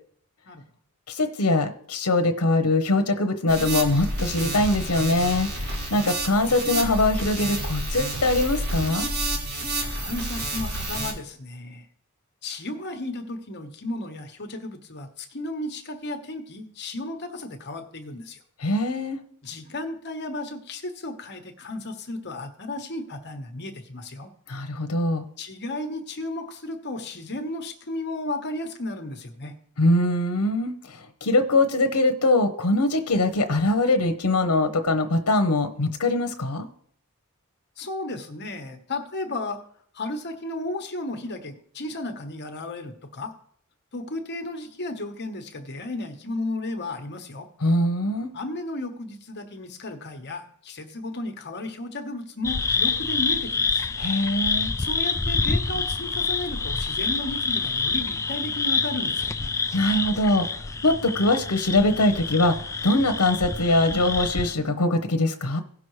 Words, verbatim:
はい。季節や気象で変わる漂着物などももっと知りたいんですよね。なんか観察の幅を広げるコツってありますか？観察の幅はですね、潮が引いた時の生き物や漂着物は月の満ち欠けや天気、潮の高さで変わっていくんですよ。へえ、時間帯や場所、季節を変えて観察すると新しいパターンが見えてきますよ。なるほど。違いに注目すると自然の仕組みもわかりやすくなるんですよね。うーん。記録を続けると、この時期だけ現れる生き物とかのパターンも見つかりますか？そうですね。例えば、春先の大潮の日だけ小さなカニが現れるとか、特定の時期や条件でしか出会えない生き物の例はありますよ。うーん。雨の翌日だけ見つかる貝や季節ごとに変わる漂着物も記録で見えてきます。へえ。そうやってデータを積み重ねると自然のリズムがより立体的にわかるんですよ。なるほど。もっと詳しく調べたいときは、どんな観察や情報収集が効果的ですか？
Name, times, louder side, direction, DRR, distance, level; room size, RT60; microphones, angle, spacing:
voice 1, 1.1-9.1 18.6-19.2 24.5-25.2 29.8-36.7 47.6-48.3 54.0-54.7 59.7-65.6, left 2 dB, 85° left, 8 dB, 0.9 m, -22 dB
sound 1, 3.5-11.1, right 1 dB, 85° right, 3.1 m, -29 dB
voice 2, 9.9-11.9 12.4-18.4 19.4-24.3 25.4-29.6 37.8-39.6 39.9-43.3 43.9-47.5 48.3-53.9 54.8-59.5, left 2 dB, 50° left, 6 dB, 1.1 m, -34 dB
sound 2, 52.4-64.5, left 4 dB, 15° left, 0.3 m, -27 dB
17.0 x 6.0 x 3.2 m, 0.62 s
head